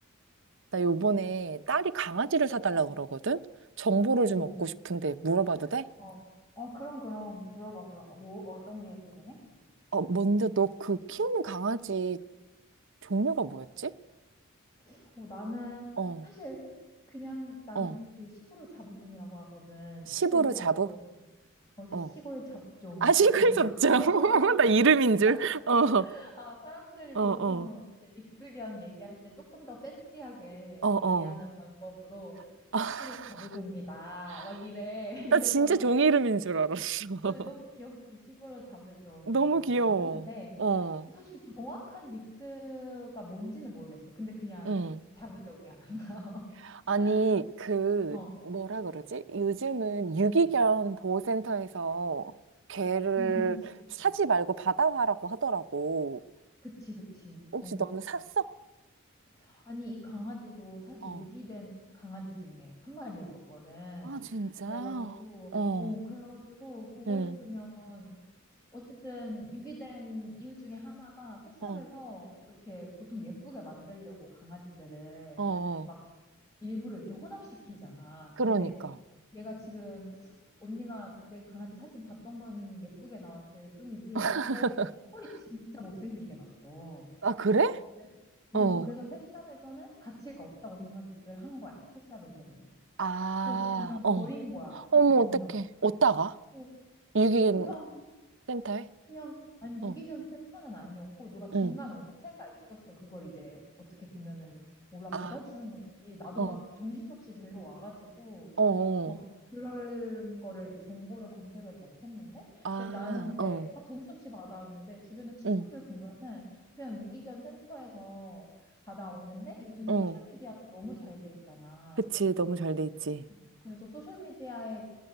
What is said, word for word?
나 요번에 딸이 강아지를 사달라고 그러거든? 정보를 좀 얻고 싶은데 물어봐도 돼? 어, 어, 그럼, 그럼, 물어봐, 물어봐. 뭐, 어떤 게 궁금해? 어, 먼저 너 그 키우는 강아지 종류가 뭐였지? 어, 나는 어, 사실 그냥 나는 어. 그 시골 잡종이라고 하거든. 시부르 자부? 그래서, 어, 어. 시골 잡종. 아시글 섭죠? 나 이름인 줄. 어, 아, 사람들이 어, 어, 보통 이제 빅스비한 얘기할 때 조금 더 어, 팬시하게 얘기하는 어. 방법으로 시골 잡종이다. 막 나 진짜 이래. 종이 이름인 줄 근데 알았어. 너무 귀엽지, 시골 잡종. 너무 귀여워. 맞는데, 어, 사실 정확한 믹스가 뭔지는 모르겠어. 근데 그냥 응. 자극적이야. 아니, 그, 어, 뭐라 그러지? 요즘은 유기견 보호센터에서 개를 음, 사지 말고 받아와라고 하더라고. 그치, 그치. 혹시 너는 맞아. 샀어? 아니, 이 강아지도 사실 어. 유기된 강아지 중에 한 아, 마리였었거든. 진짜? 그래가지고, 어, 어. 그래가지고 보고 응, 있으면, 어쨌든 유기된 이유 중에 하나가 어, 세척해서 이렇게 보통 예쁘게 만들려고 어, 강아지들은 어. 막 일부러 이렇게 혼합시키잖아. 그러니까. 근데 얘가 지금 언니가 내 강아지 사진 봤던 거는 예쁘게 나왔을 뿐이지 털이 진짜 못생기게 났어. 아, 그래? 그래서 어, 그래서 어. 펫샵에서는 가치가 없다고 생각을 한 거야. 펫샵에서는. 그래서 아, 그냥 어. 버린 거야. 어머, 어떡해. 어디다가? 어, 유기견 그냥 센터에? 그냥 아니 어, 유기견 센터는 아니었고 누가 응, 중간 업체가 있었어. 그걸 이제 어떻게 보면은 뭐라 아, 받아주는 건지 나도 어, 막 정신없이 어, 데려와가지고 어. 어 그럴 거를 이제 정보를 검색을 못했는데 그래서 아, 나는 이제 어, 막 정신없이 받아왔는데 주변에 응, 친구들 보면은 그냥 유기견 센터에서 받아왔는데 요즘 응. 소셜미디어가 너무 잘 돼 있잖아. 그치, 너무 잘 돼 있지. 그래서 소셜미디어에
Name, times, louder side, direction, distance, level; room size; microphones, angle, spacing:
voice 1, 0.7-3.4 3.8-5.9 9.9-12.2 13.0-13.9 16.0-16.2 17.8-18.0 20.1-20.9 21.9-22.1 23.0-26.0 27.2-27.7 30.8-31.4 32.7-33.3 35.3-37.3 39.3-40.3 40.6-41.1 44.7-45.0 46.9-48.2 48.5-52.3 52.7-53.6 54.0-56.2 57.5-58.5 61.0-61.2 64.0-65.1 65.5-65.9 67.1-67.4 71.6-71.8 75.4-75.9 78.4-78.9 84.2-84.9 87.2-87.8 88.5-88.9 93.0-94.3 94.9-96.3 97.1-97.7 98.5-98.9 99.8-99.9 101.5-101.7 105.1-105.3 106.4-106.6 108.6-109.2 112.6-113.7 115.4-115.7 119.9-120.2 122.0-123.3, right 4 dB, 60° right, 0.8 m, -27 dB
voice 2, 6.6-9.4 14.8-16.6 17.1-21.0 21.8-27.8 28.2-32.6 32.9-36.0 37.2-40.6 41.1-44.8 45.1-46.5 46.9-47.2 48.1-48.3 53.2-54.1 56.6-57.9 59.3-68.2 68.5-76.0 76.6-78.7 79.3-80.4 80.6-84.8 85.1-87.1 88.0-88.1 88.5-92.6 93.4-95.5 96.5-96.7 97.6-98.0 99.1-104.6 104.9-108.5 109.1-109.2 109.5-122.0 123.3-124.8, equal, 15° left, 5.6 m, -43 dB
27.5 x 19.5 x 8.0 m
head